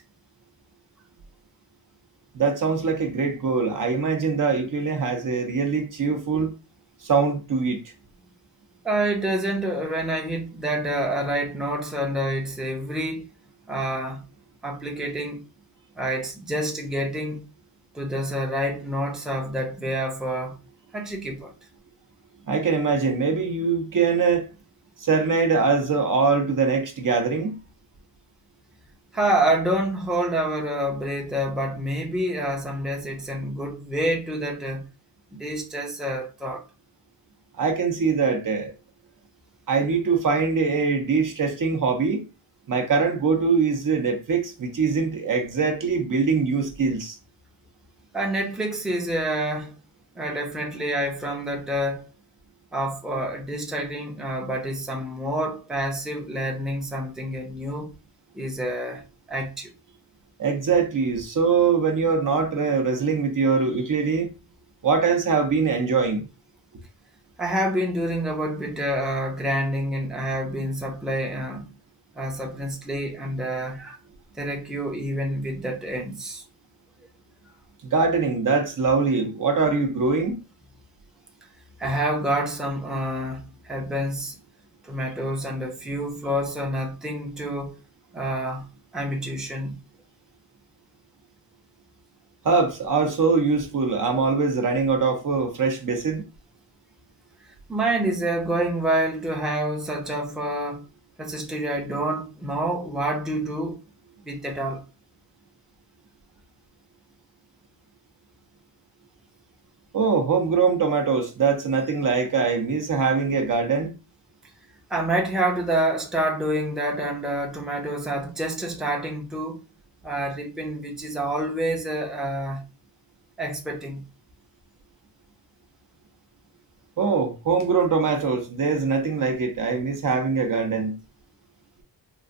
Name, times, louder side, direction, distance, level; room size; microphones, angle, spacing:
voice 1, 2.3-6.5 7.0-7.8 22.5-24.5 25.0-27.6 37.6-38.7 39.7-42.3 42.7-47.2 60.4-64.3 64.8-66.3 77.8-80.4 92.4-96.2 109.9-113.9 127.0-131.0, right 5 dB, 45° right, 0.7 m, -23 dB
voice 2, 8.8-13.3 13.7-14.2 14.6-15.4 16.0-17.4 17.9-20.6 20.9-21.5 29.1-34.9 35.3-36.6 48.1-49.7 50.1-52.1 52.7-57.9 58.3-59.0 59.3-59.7 67.4-71.7 72.1-74.0 74.4-76.4 81.8-84.4 84.8-87.8 88.1-88.7 88.9-89.8 97.4-100.8 101.2-103.8 104.2-104.8 114.9-119.6 120.0-122.6 123.4-124.1, right 1 dB, ahead, 0.6 m, -27 dB
3.0 x 2.5 x 2.5 m
cardioid pair, 85°, 44 cm